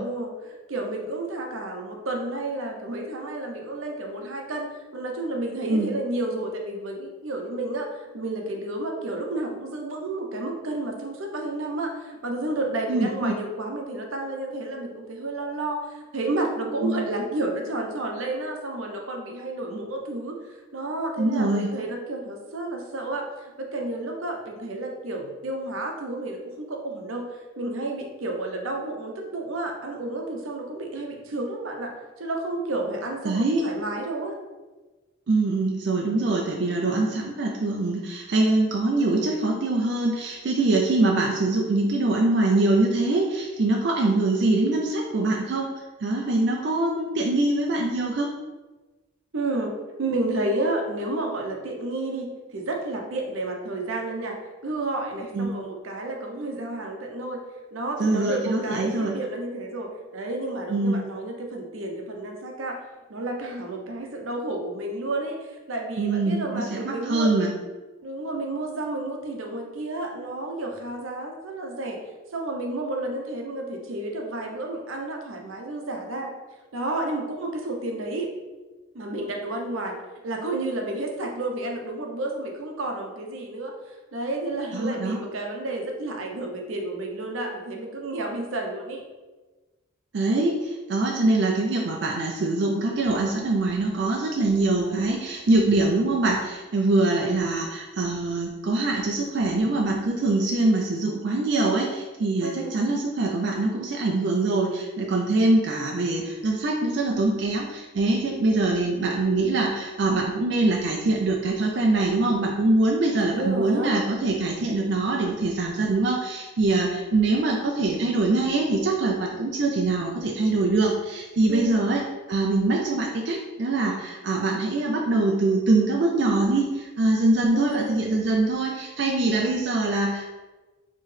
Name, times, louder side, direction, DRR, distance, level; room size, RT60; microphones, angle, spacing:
voice 1, 0.0-27.3 27.6-31.9 32.2-34.4 49.3-49.7 50.0-54.4 54.6-57.4 57.7-62.8 63.1-67.4 68.0-72.0 72.3-76.3 76.7-78.3 78.9-79.9 80.2-83.7 84.1-89.0 102.4-102.7 113.1-114.0 121.5-121.9 127.5-128.2, right 2 dB, 80° right, 1 dB, 0.7 m, -31 dB
voice 2, 12.9-13.4 16.8-17.0 21.2-21.7 33.2-33.6 35.3-48.3 55.3-55.5 58.0-59.2 60.7-61.0 66.0-67.5 84.7-85.2 90.1-122.0 122.3-130.3, right 2 dB, 55° right, -1 dB, 0.4 m, -23 dB
4.5 x 3.0 x 3.2 m, 1.2 s
head